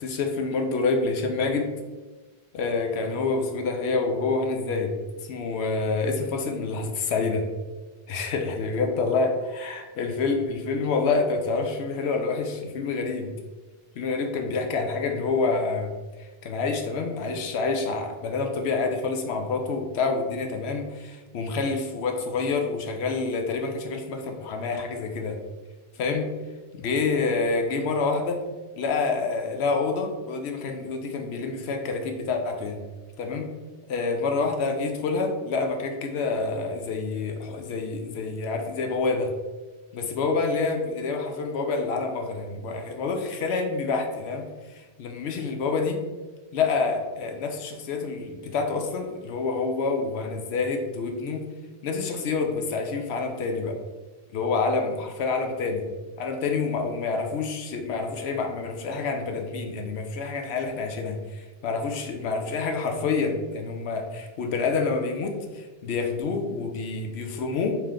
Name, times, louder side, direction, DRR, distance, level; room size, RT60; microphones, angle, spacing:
voice 1, 0.0-1.7 2.5-4.9 5.3-7.5 8.1-13.3 14.0-15.9 16.2-25.4 26.0-26.3 26.7-28.4 28.8-32.8 33.2-33.5 33.9-39.3 39.9-44.5 44.7-46.0 46.5-51.4 51.8-53.8 54.3-55.8 56.2-67.8, left 4 dB, 85° left, 3 dB, 0.9 m, -27 dB
3.2 x 3.0 x 3.7 m, 1.3 s
omnidirectional pair, 1.1 m